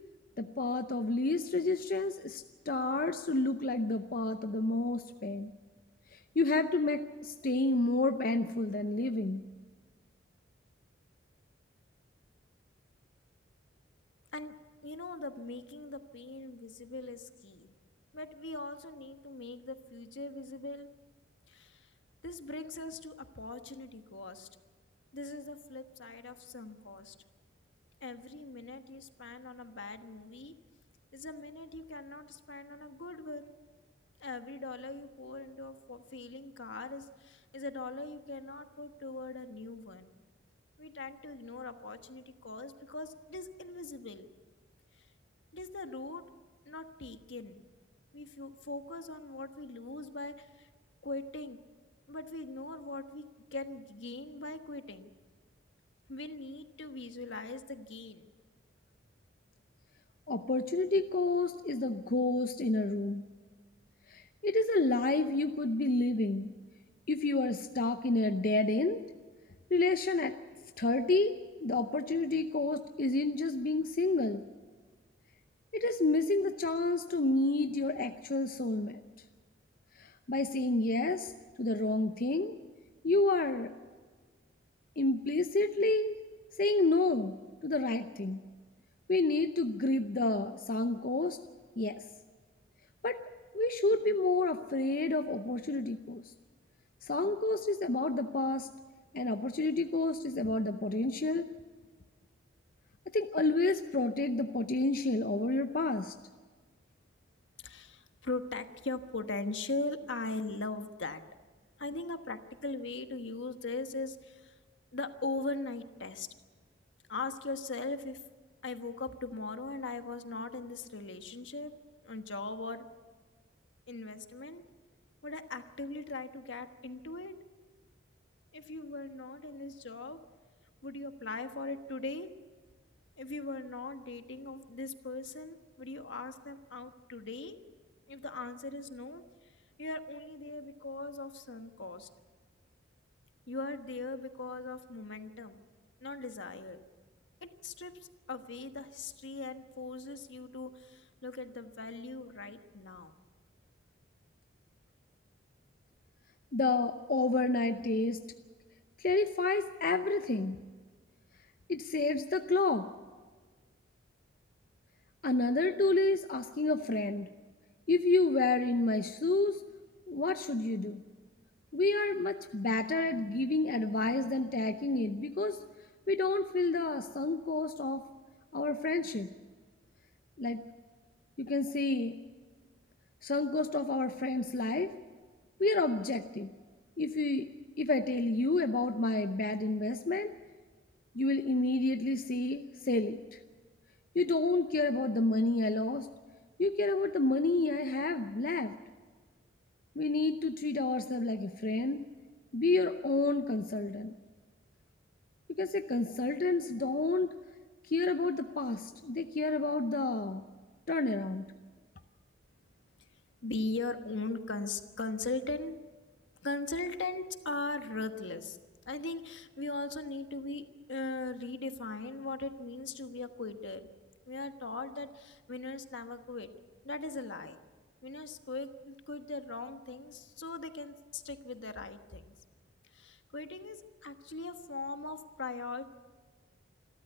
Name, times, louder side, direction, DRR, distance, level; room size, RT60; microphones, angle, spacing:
voice 1, 0.4-5.5 6.1-9.4 60.3-63.2 64.1-66.5 67.1-69.0 69.7-70.4 70.8-74.4 75.7-79.0 80.0-81.3 81.6-82.5 83.0-83.8 85.0-86.1 86.6-87.4 87.6-88.4 89.1-91.4 91.8-92.0 93.0-93.2 93.5-96.2 97.0-98.7 99.1-101.5 103.1-106.1 156.5-158.2 159.0-160.6 161.7-162.9 165.2-167.3 167.9-169.6 170.1-171.0 171.7-175.6 176.1-178.0 178.5-179.3 180.4-180.6 181.4-182.2 183.2-184.9 185.6-186.5 187.0-187.5 187.8-190.3 191.1-193.4 194.1-196.1 196.6-198.7 200.0-202.0 202.5-204.2 205.6-207.3 207.9-210.4 210.9-211.5, left 2 dB, 50° left, 8 dB, 0.7 m, -30 dB
voice 2, 14.8-17.7 18.1-20.9 21.5-21.9 22.2-24.5 25.1-27.1 28.0-30.5 31.1-33.5 34.2-40.1 40.8-44.3 45.5-46.2 46.6-47.6 48.1-50.7 51.0-51.6 52.1-55.1 56.1-58.3 107.6-111.2 111.8-114.5 114.9-116.3 117.1-118.2 118.6-121.7 122.0-122.8 123.9-124.6 125.2-127.3 128.5-130.2 130.8-132.3 133.2-137.6 138.1-139.2 139.8-142.1 143.5-145.6 146.0-146.8 147.4-147.9 148.3-153.1 213.4-215.8 216.4-218.6 218.9-223.9 224.3-226.5 226.8-227.6 228.0-232.3 232.9-235.9, left 3 dB, 75° left, 8 dB, 1.3 m, -40 dB
27.0 x 13.0 x 8.1 m, 1.5 s
head